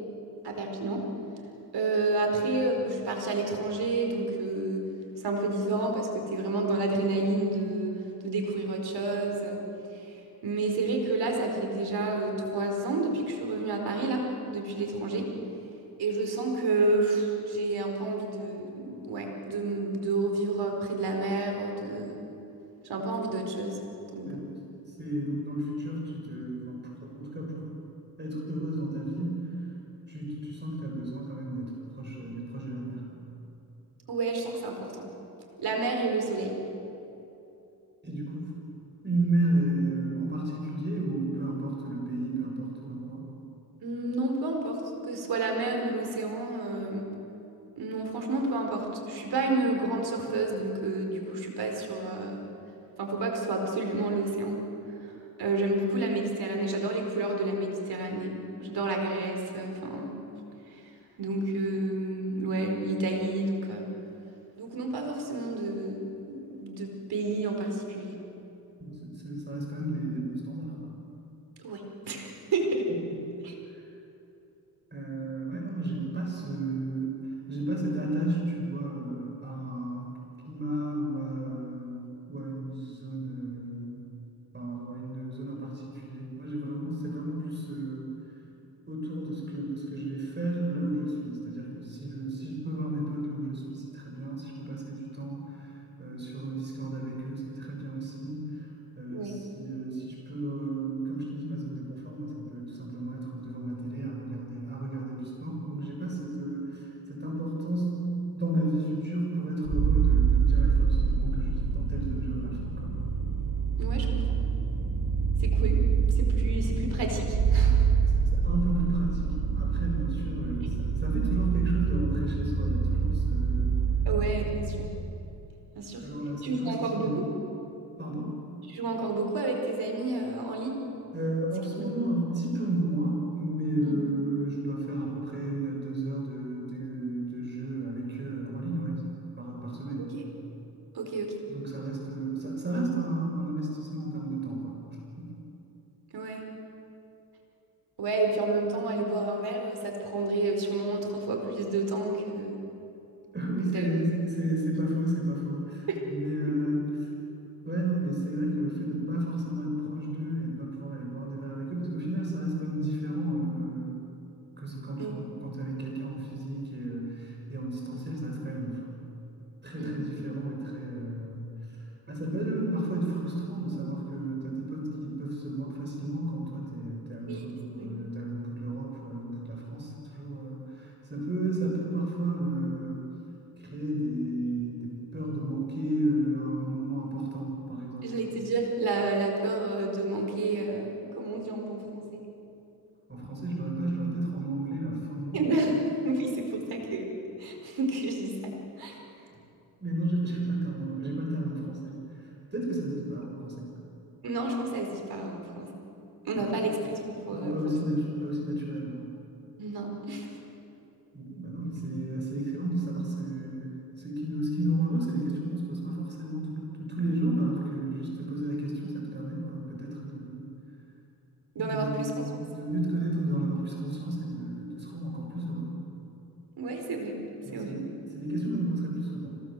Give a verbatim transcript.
à Perpignan. Euh, après, je suis partie à l'étranger, donc euh, c'est un peu différent parce que tu es vraiment dans l'adrénaline de, de découvrir autre chose. Mais c'est vrai que là, ça fait déjà trois ans depuis que je suis revenue à Paris, là, depuis l'étranger. Et je sens que j'ai un peu envie de, ouais, de, de revivre près de la mer, de... j'ai un peu envie d'autre chose. C'est dans le futur, tu te, enfin, pour, en tout cas pour être heureuse dans ta vie, tu, tu sens que tu as besoin quand même d'être proche, d'être proche de la mer. Ouais, je sens que c'est important. La mer et le soleil. Et du coup, une mer en particulier ou peu importe le pays, peu importe l'endroit? Non, peu importe, que ce soit la mer ou l'océan, euh, non, franchement, peu importe. Je suis pas une grande surfeuse, donc euh, du coup, je suis pas sur... euh, Enfin, faut pas que ce soit absolument l'océan. Euh, j'aime beaucoup la Méditerranée, j'adore les couleurs de la Méditerranée, j'adore la Grèce, enfin... Donc, euh, ouais, l'Italie, donc... Euh, donc non, pas forcément de, de pays en particulier. C'est, ça reste quand même les, les bons standards. Oui. euh, ouais, non, j'ai pas ce... J'ai pas cette attache, tu vois, euh, à un climat ou à, ou à une zone... Euh, enfin, ou à une zone en particulier. Moi, j'ai vraiment... C'est vraiment plus... Euh, autour de ce, que, de ce que je vais faire là où je suis. C'est-à-dire que si je, si je peux voir mes potes là où je suis, c'est très bien. Si je peux passer du temps euh, sur Discord avec eux, c'est très bien aussi. Euh, oui. si, euh, si je peux, euh, comme je te dis, ma zone de confort, moi, ça peut tout simplement être devant ma télé à regarder, à regarder du sport. Donc j'ai pas cette, euh, cette importance dans ma vie future pour être heureux de, de me dire il faut absolument que je quitte dans telle zone géographique. Ouais, je comprends. C'est cool. C'est plus, c'est plus pratique. Un peu plus pratique. Après, bien sûr, euh, ça, ça fait toujours quelque chose de rentrer chez soi. Il y a toujours ce... Ouais, bien sûr. Bien sûr. Genre, tu joues encore beaucoup? Pardon? Tu joues encore beaucoup avec tes amis euh, en ligne? euh, En ce moment, un petit peu moins, mais euh, je dois faire à peu près une à deux heures de, de, de jeu avec eux en ligne, ouais, par, par semaine. Ok, ok, ok. Donc ça reste, ça, ça reste un, un investissement en termes de temps, quoi. Ouais. Ouais, et puis en même temps, aller boire un verre, ça te prendrait sûrement trois fois plus de temps que... Oui, c'est, c'est, c'est pas faux, c'est pas faux. Mais euh, ouais, non, mais c'est vrai que le fait de ne pas forcément être proche d'eux et de ne pas pouvoir aller boire des verres avec eux, parce qu'au final, ça reste quand même différent euh, que c'est quand tu quand es avec quelqu'un en physique et, euh, et en distanciel, ça reste quand même très très différent et très... Euh... Ah, ça peut même parfois être frustrant de savoir que tu as des potes qui peuvent se voir facilement quand toi, tu es à l'autre bout de l'Europe ou à l'autre bout de la France. C'est toujours, euh, ça, peut, ça peut parfois euh, créer des, des peurs de manquer euh, un moment important, par exemple. J'allais te dire la, la peur de manquer, euh, comment on dit en bon français? En français, je l'aurais pas, je l'aurais peut-être en anglais, la fin. Oui, c'est pour ça que, que je dis ça. Mais non, j'ai pas le terme, j'ai pas le terme en français. Peut-être que ça se dit pas en français. Non, je pense que ça se dit pas en français. On n'a pas l'expression pour... Euh, pas, aussi natu- pas aussi naturellement. Non. Bah non, mais c'est assez excellent de savoir ce, ce qui nous, ce qui nous rend heureux. C'est des questions qu'on ne se pose pas forcément tout, tout, tous les jours, alors que juste te poser la question, ça te permet bah, peut-être de... D'en avoir plus conscience. De mieux te connaître, d'en avoir plus conscience et de, de se rendre encore plus heureux. Oui, c'est vrai, c'est vrai. C'est, c'est des questions qu'on poserait plus souvent.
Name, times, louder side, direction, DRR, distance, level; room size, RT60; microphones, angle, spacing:
voice 1, 0.4-1.0 1.7-4.8 5.2-7.9 8.2-9.6 9.9-10.1 10.4-15.3 16.0-22.1 22.8-23.8 24.1-24.4 34.1-35.1 35.6-36.6 43.8-47.1 47.8-52.4 53.0-54.6 55.4-60.1 60.7-60.8 61.2-63.9 64.6-66.0 66.3-68.2 71.6-72.9 73.4-73.5 99.1-99.3 113.8-114.3 115.4-115.8 116.2-117.9 124.1-124.9 125.7-126.0 126.4-127.2 128.7-130.8 133.8-134.0 140.1-140.3 140.9-141.3 146.1-146.4 148.0-152.6 153.7-153.9 155.9-156.0 165.0-165.2 169.8-170.0 177.2-177.4 177.8-177.9 188.0-190.9 191.1-192.2 195.3-197.1 197.4-198.5 198.8-199.0 204.2-205.7 206.2-206.9 207.3-207.5 209.6-210.3 221.5-222.3 226.6-227.2 227.5-227.8, right 2 dB, 70° right, 2 dB, 4.7 m, -30 dB
voice 2, 25.0-27.6 28.2-29.4 30.1-33.2 38.0-38.5 39.0-43.2 68.8-70.9 72.9-73.2 74.9-77.2 77.5-80.2 80.4-84.0 84.5-88.0 88.9-95.7 96.0-98.4 98.9-108.0 108.3-113.0 118.1-123.8 125.9-127.3 128.0-128.4 131.1-139.0 139.4-140.1 141.5-144.8 145.2-145.3 153.3-156.8 157.6-164.0 164.6-168.9 169.6-171.4 172.1-183.0 183.6-188.2 193.1-195.5 199.8-202.0 202.5-203.7 206.6-206.7 207.3-209.1 211.1-220.5 221.6-225.7 227.4-229.4, right 1 dB, 25° right, -1 dB, 7.0 m, -32 dB
sound 1, 109.7-124.9, right 6 dB, 50° right, 3.6 m, -26 dB
25.5 x 18.5 x 7.8 m, 2.8 s
cardioid pair, 80°, 40 cm